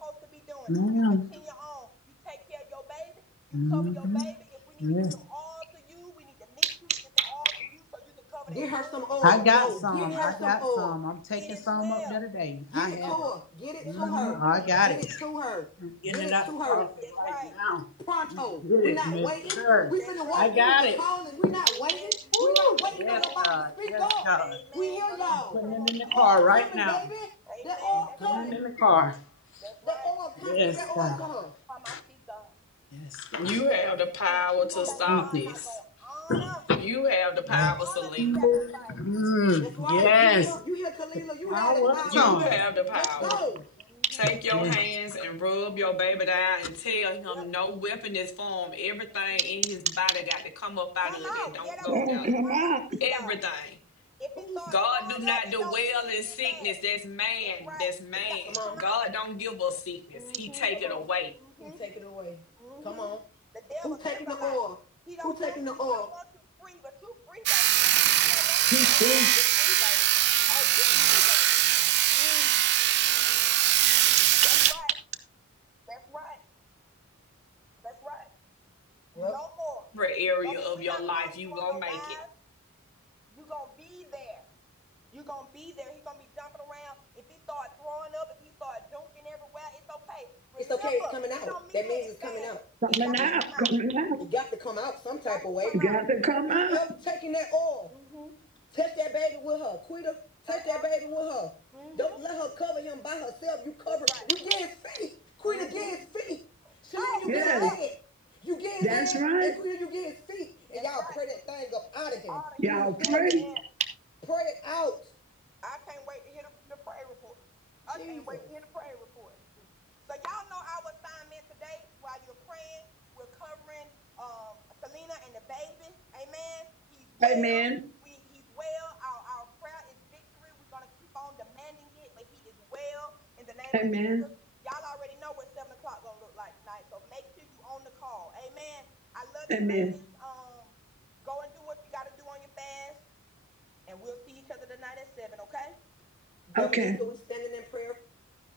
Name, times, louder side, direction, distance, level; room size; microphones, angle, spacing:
voice 1, 0.0-1.0 1.3-1.9 2.2-3.1 3.7-4.9 5.1-6.6 7.2-7.5 7.9-9.0 10.0-10.4 11.3-12.2 13.0-13.3 13.8-14.9 16.7-17.5 19.1-19.2 20.0-20.5 21.6-22.1 22.8-23.4 24.4-25.3 25.6-26.4 27.5-28.5 29.6-30.1 31.0-31.3 31.7-32.5 34.3-34.4 34.9-36.6 37.6-38.1 38.3-38.5 38.7-38.9 42.7-42.8 43.9-44.3 45.7-46.2 47.3-47.5 49.3-49.5 51.0-53.4 54.2-56.7 57.4-57.9 58.2-59.0 60.1-60.7 61.3-61.8 62.6-63.1 63.6-64.6 65.1-65.6 65.9-66.2 66.6-67.7 68.2-69.0 69.3-70.0 70.5-71.5 72.1-72.6 74.4-74.9 75.9-76.4 77.8-78.3 79.1-79.9 80.4-82.3 83.3-84.4 85.1-90.3 90.5-91.1 91.5-92.6 93.0-93.7 95.3-95.4 95.6-96.0 97.9-98.3 100.5-100.9 101.7-102.2 103.9-104.3 105.4-105.9 107.0-107.8 110.7-111.2 112.3-113.6 115.6-117.3 117.9-119.4 120.1-122.8 123.2-123.9 124.2-126.6 126.9-127.6 128.0-130.9 131.1-132.4 132.7-133.1 133.4-133.8 134.2-134.3 134.6-138.8 139.1-140.7 141.2-142.9 143.9-145.7, equal, ahead, 1.1 m, -43 dB
voice 2, 0.7-1.2 3.5-4.2 4.8-5.1 9.2-13.1 13.8-15.2 15.8-16.9 17.2-17.3 17.6-17.8 18.6-19.9 20.3-21.0 21.4-21.5 22.3-24.5 25.5-27.0 28.2-29.2 29.6-29.7 30.4-31.2 31.9-32.0 32.9-33.6 35.1-35.4 36.3-36.5 37.5-37.7 38.2-40.5 41.5-42.6 43.2-43.3 44.2-44.8, left 4 dB, 60° left, 0.9 m, -25 dB
voice 3, 6.6-7.3 51.9-52.8 68.7-69.3 92.8-94.2 95.7-96.8 107.3-107.7 108.8-109.5 112.6-113.4 127.2-127.8 133.7-134.2 139.5-139.9 146.5-147.0, right 3 dB, 30° right, 0.9 m, -26 dB
voice 4, 8.5-10.9 12.7-14.4 14.8-15.7 16.0-16.8 18.1-19.6 19.9-22.1 22.4-24.2 24.7-25.6 26.1-27.3 27.6-28.5 29.9-31.5 33.4-33.9 34.7-35.3 39.6-42.3 43.0-43.6 54.4-54.6 58.5-58.8 60.8-61.0 61.6-62.4 62.8-63.2 63.8-64.8 65.2-66.1 79.2-79.3 90.6-92.6 93.2-93.3 94.3-95.7 96.5-97.9 98.7-100.2 100.4-101.5 102.0-105.1 105.4-106.4 106.8-107.9 108.4-112.4 112.7-113.4 114.3-115.1 118.0-118.2 146.5-147.9, left 2 dB, 20° left, 0.6 m, -33 dB
voice 5, 33.4-35.5 36.8-38.4 42.1-43.4 44.2-52.3 53.0-53.7 54.7-61.3 79.9-82.2, left 4 dB, 80° left, 1.2 m, -29 dB
Sawing, 67.5-74.7, right 14 dB, 50° right, 0.5 m, -22 dB
14.0 x 10.0 x 2.7 m
head